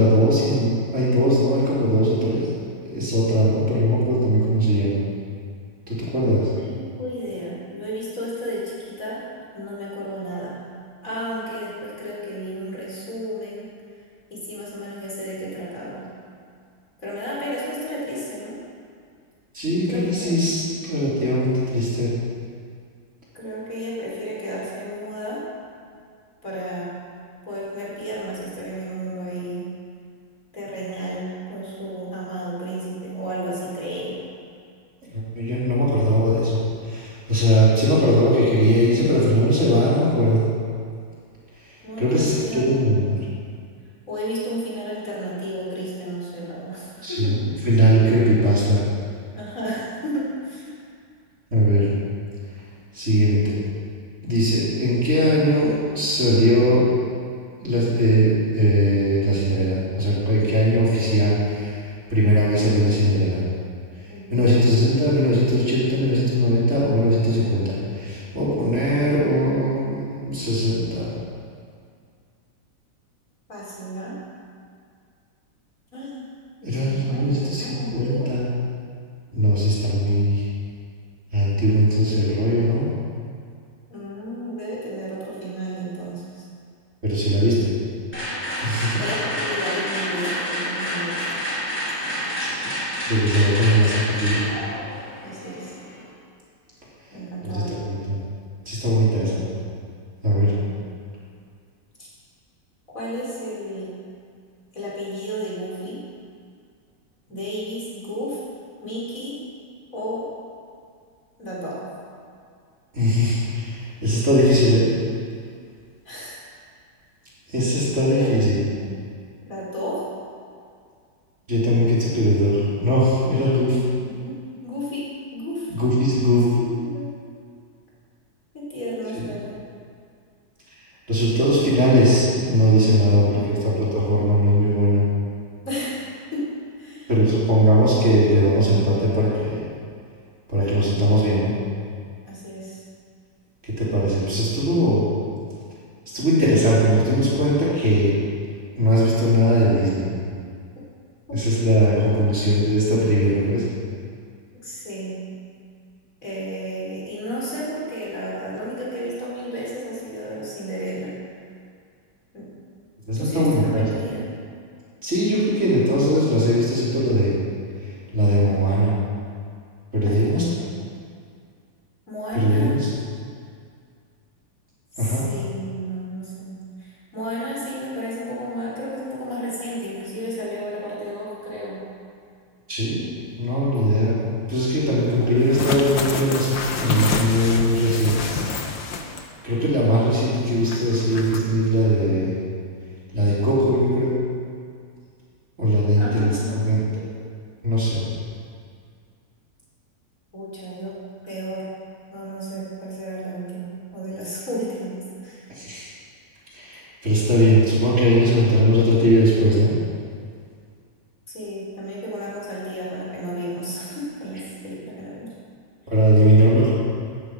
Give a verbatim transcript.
Sí, hay dos, ¿no? Hay como dos o tres. Es otra, ¿no? Pero no me acuerdo también cómo se llama. ¿Tú te acuerdas? No tengo idea. Yo he visto esta de chiquita, no me acuerdo nada. Aunque después creo que vi un resumen y sí, más o menos ya sé de qué trataba. Pero me da pena, es una historia triste, ¿no? Sí, creo que sí es relativamente triste. Creo que ella prefiere quedarse muda para poder tener piernas y estar en un mundo ahí terrenal con su amado príncipe o algo así cree. Yo no me acordaba de eso. O sea, sí me acordaba que quería irse, pero al final no se va, no me acuerdo. No, Creo que no se quiere sé. mover. O he visto un final alternativo triste, no sé, la verdad. Sí, final creepypasta. Ajá. A ver, siguiente. Dice, ¿en qué año salió la, eh, eh, la Cinderela? O sea, ¿en qué año oficial primera vez salió la Cinderela? Mil novecientos sesenta, mil novecientos ochenta, mil novecientos noventa o mil novecientos cincuenta. Voy a poner um, sesenta. Fácil, ¿no? ¡Ah! Era mil novecientos cincuenta. No, no, sí está muy antiguo entonces el rollo, ¿no? Mm, debe tener otro final entonces. Pero si la viste. Era porque la vi en inglés, entonces Porque se va a poner más antiguo. así es. Me No, sí está encantaba. bonita. Sí está bonita esa. A ver. ¿Cuál es el, el apellido de Goofy? ¿Davis, Goof, Mickey o The Dog? Esa está difícil, ¿eh? Esa está difícil. ¿The Dog? Yo también pienso que de dog. No, era goof. Goofy, Goof. Goof is goof. Qué tierno Sí. está. Resultados finales. No dice nada porque esta plataforma no es muy buena. Pero supongamos que le damos empate para que, para que nos sentamos bien. Así es. ¿Qué te parece? Pues estuvo, estuvo interesante. Nos dimos cuenta que no has visto nada de Disney. Esa es la conclusión de esta trivia, ¿no ves? Sí. Eh, y no sé porque la verdad, la única que he visto mil veces ha sido Cinderella. Esa ¿Tú sí está viste la bonita. mayoría? Sí, yo creo que de todas esas las he visto excepto la de la de Moana. Pero digamos, pero Moana, digamos, ajá. sí, no, no sé. Moana sí me parece un poco más, creo que es un poco más reciente, inclusive salió la parte dos, creo. Sí, no, ni idea. Pues es que también como que yo estaba viendo cosas muy, muy recientes. Creo que la más reciente que he visto así es la de la de Coco, yo creo. O la de Ah, Intensamente. No sé. pucha, yo peor, no, no sé cuál será la última, o de las últimas. Pero está bien, supongo que ahí nos encontraremos otra tibia después, ¿no? Sí, también hay que ponernos al día para que no vimos con las películas. Para adivinarlo.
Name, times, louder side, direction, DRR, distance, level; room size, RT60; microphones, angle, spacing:
voice 1, 0.0-2.5 2.8-5.0 5.9-6.5 19.5-22.1 35.1-40.4 42.0-43.2 47.0-47.4 47.6-48.8 51.5-51.9 52.9-53.5 54.2-56.8 57.6-63.4 64.3-71.1 76.6-78.5 79.3-80.5 81.3-82.9 87.0-87.7 88.6-89.0 92.4-92.7 93.1-94.4 97.4-98.2 98.7-99.4 100.2-100.5 112.9-114.9 117.5-118.6 121.5-123.8 125.7-126.4 129.1-129.2 131.1-135.0 137.1-139.6 140.5-141.5 143.6-145.0 146.1-148.1 148.8-150.1 151.3-153.6 163.1-163.8 165.0-167.4 168.1-168.9 169.9-170.4 172.3-172.9 175.0-175.2 182.7-183.0 183.4-184.2 184.5-188.4 189.4-192.4 193.1-194.2 195.6-196.8 197.6-198.0 205.5-205.9 206.5-209.7 215.9-216.7, equal, 40° right, -8 dB, 4.7 m, -19 dB
voice 2, 6.2-9.2 9.5-10.6 11.0-13.7 14.3-16.0 17.0-18.6 19.9-20.3 23.3-25.4 26.4-26.9 27.5-29.6 30.5-34.2 41.8-43.1 44.1-47.4 49.3-50.8 64.1-64.6 73.5-74.1 75.9-76.2 76.8-78.3 83.9-86.5 88.5-88.6 89.0-91.4 92.0-92.2 95.2-95.7 97.1-97.8 100.3-100.7 102.0-102.1 102.9-103.9 104.7-106.0 107.3-108.4 108.8-109.4 109.9-110.3 111.4-111.8 116.1-116.4 117.9-119.1 119.5-120.0 123.2-123.8 124.0-124.4 124.6-125.0 125.3-125.7 126.4-127.1 128.5-129.5 132.9-133.7 135.7-136.0 136.3-136.5 136.8-137.1 142.3-142.8 151.3-151.4 151.8-152.3 154.6-155.2 156.2-161.2 162.3-162.5 163.2-164.3 170.0-170.6 172.1-172.7 175.0-176.5 176.8-181.8 196.0-196.8 200.3-201.0 201.2-201.6 202.1-205.5 211.3-215.3, equal, 45° left, -6 dB, 5.4 m, -32 dB
sound 1, 88.1-96.1, equal, 5° left, 4.6 m, -28 dB
sound 2, 185.4-189.4 189.7-189.8 190.6-191.4, left 4 dB, 80° left, 1.9 m, -28 dB
18.0 x 13.5 x 5.3 m, 2.2 s
omnidirectional pair, 2.0 m